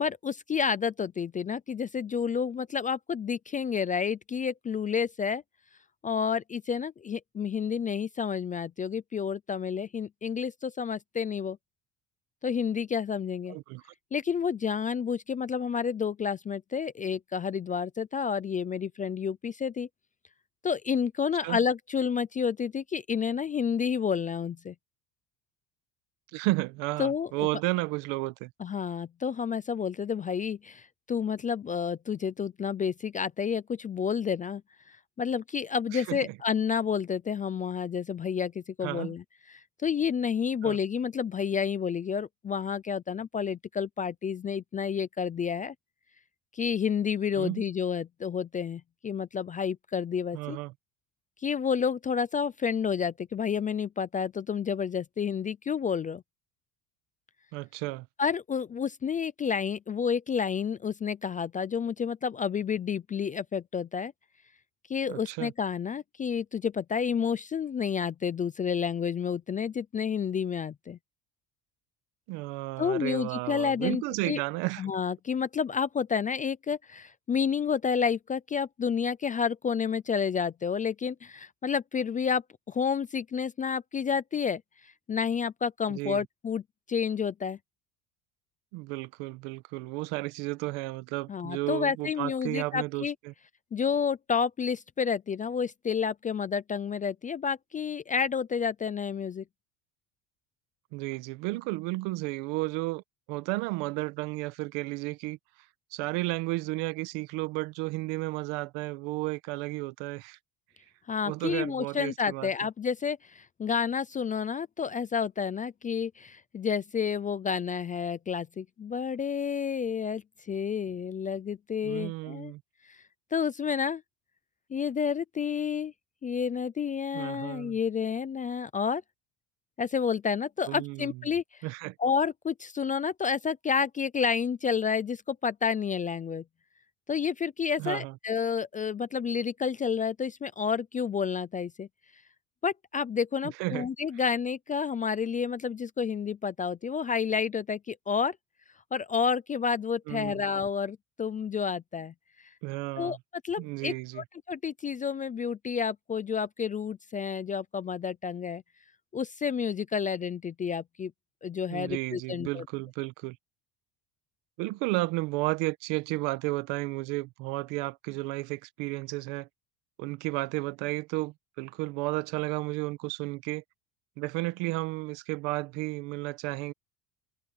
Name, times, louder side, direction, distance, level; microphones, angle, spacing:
voice 1, 0.0-5.4 6.0-11.6 12.4-13.6 14.1-19.9 20.6-24.7 27.0-27.5 28.6-34.6 34.9-45.7 46.5-50.6 51.4-56.2 58.2-64.1 64.9-71.0 72.8-74.4 74.8-86.6 86.9-87.6 91.3-93.1 93.7-99.4 111.1-120.2 120.5-122.5 122.9-123.0 123.3-124.0 124.7-125.9 126.2-129.0 129.8-131.4 132.0-136.4 137.1-141.9 142.6-148.4 148.9-152.5 153.0-153.2 153.4-158.6 159.1-161.1 161.4-162.7, left 6 dB, 20° left, 0.4 m, -30 dB
voice 2, 13.5-13.8 21.4-21.6 26.3-28.5 35.9-36.3 38.8-39.1 40.6-40.8 47.4-47.7 50.3-50.7 57.5-58.1 65.1-65.5 72.3-74.9 85.9-86.2 88.7-93.3 100.9-103.0 103.3-105.4 105.9-110.4 111.2-112.5 121.8-122.6 127.1-127.8 130.7-131.2 131.6-131.9 137.8-138.1 143.6-143.9 150.1-150.4 152.6-153.2 153.6-154.2 161.7-163.4 164.6-169.5 170.0-173.6 174.2-176.7, right 22 dB, 85° right, 1.4 m, -33 dB
cardioid pair, 145°, 42 cm